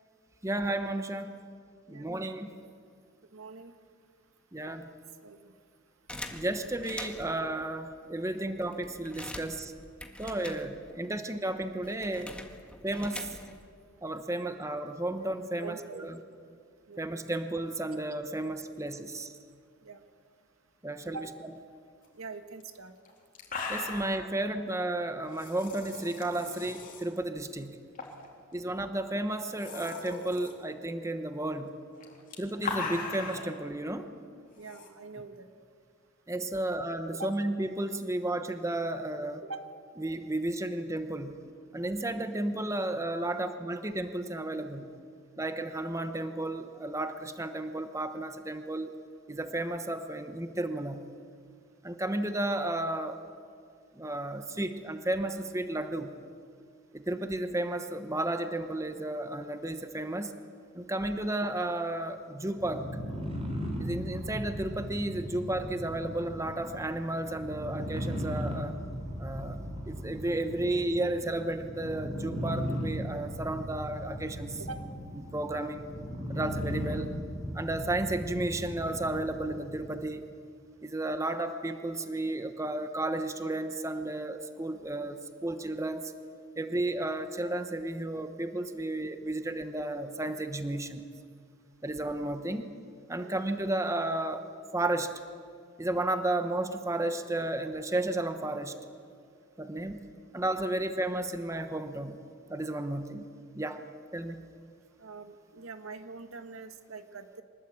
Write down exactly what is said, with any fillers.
Yeah, hi Monisha. Good Yeah, morning. good morning. Yeah, So, just to be uh, everything topics we'll discuss. So uh, interesting topic today. Famous, our famous, our hometown famous, home, uh, yeah, famous temples and uh, famous places. yeah, Yeah, shall we start? yeah, you can start. Yes, my favorite, uh, uh, my hometown is Srikalahasti, Tirupati district. Is one of the famous uh, temple I think in the world. Tirupati is a big famous temple, you know. Yeah, I know that. Yes, uh, and so many peoples we watched the uh, we we visited in temple, and inside the temple uh, a lot of multi temples are available, like an Hanuman temple, a Lord Krishna temple, Papanasa temple is a famous of in, in Tirumala. And coming to the uh, uh, sweet and famous sweet laddu. The Tirupati is a famous, Balaji temple is a, and laddu is a famous. And coming to the uh, zoo park, is in, inside the Tirupati is a zoo park is available and lot of animals and uh, occasions. Uh, uh, uh, is every, every year is celebrated the zoo park. We uh, surround the occasions programming. That also very well. And uh, science exhibition also available in the Tirupati. Is a lot of people's we uh, co- college students and uh, school uh, school childrens. Every uh, childrens every uh, people's we visited in the science exhibitions. That is one more thing. And coming to the uh, forest, is a one of the most forest uh, in the Sheshachalam forest. That name, and also very famous in my hometown. That is one more thing. Yeah, tell me. Um, yeah, my hometown is like Kathir.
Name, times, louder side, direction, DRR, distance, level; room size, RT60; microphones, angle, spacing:
voice 1, 0.4-1.4 1.9-2.5 4.5-4.9 6.3-9.7 10.2-12.4 12.8-13.4 14.0-16.2 17.0-19.4 20.8-21.3 23.7-27.8 28.5-31.7 32.4-34.1 36.3-39.4 40.0-41.3 41.7-44.8 45.4-48.9 49.3-51.0 51.8-53.2 54.0-56.1 56.9-60.3 60.7-62.9 63.8-68.7 69.2-69.6 69.8-74.6 75.3-75.9 76.3-77.1 77.5-80.2 80.8-86.0 86.6-91.1 91.8-92.7 93.1-94.4 94.7-95.2 95.8-98.7 99.6-100.1 100.3-102.2 102.5-103.3 103.5-103.8 104.1-104.5, right 1 dB, 15° right, 8 dB, 1.0 m, -33 dB
voice 2, 3.3-3.7 5.2-5.5 15.6-16.1 16.9-17.0 19.8-20.0 21.1-21.3 22.1-23.0 34.5-35.5 37.2-37.4 39.4-39.7 74.6-74.9 93.2-93.3 105.0-107.4, right 4 dB, 80° right, 8 dB, 1.6 m, -43 dB
sound 1, 6.1-7.4 8.1-8.2 8.4-11.1 11.3-13.7, left 1 dB, 5° left, 1.6 m, -44 dB
sound 2, 22.6-22.7 23.0-23.1 23.3-24.2 25.3-27.0 27.9-28.3 28.6-28.7 29.3-30.5 31.9-33.5 34.6-34.9, left 4 dB, 40° left, 3.7 m, -38 dB
sound 3, 62.6-79.8, equal, 30° right, 4.4 m, -37 dB
24.5 x 19.5 x 8.7 m, 2.2 s
head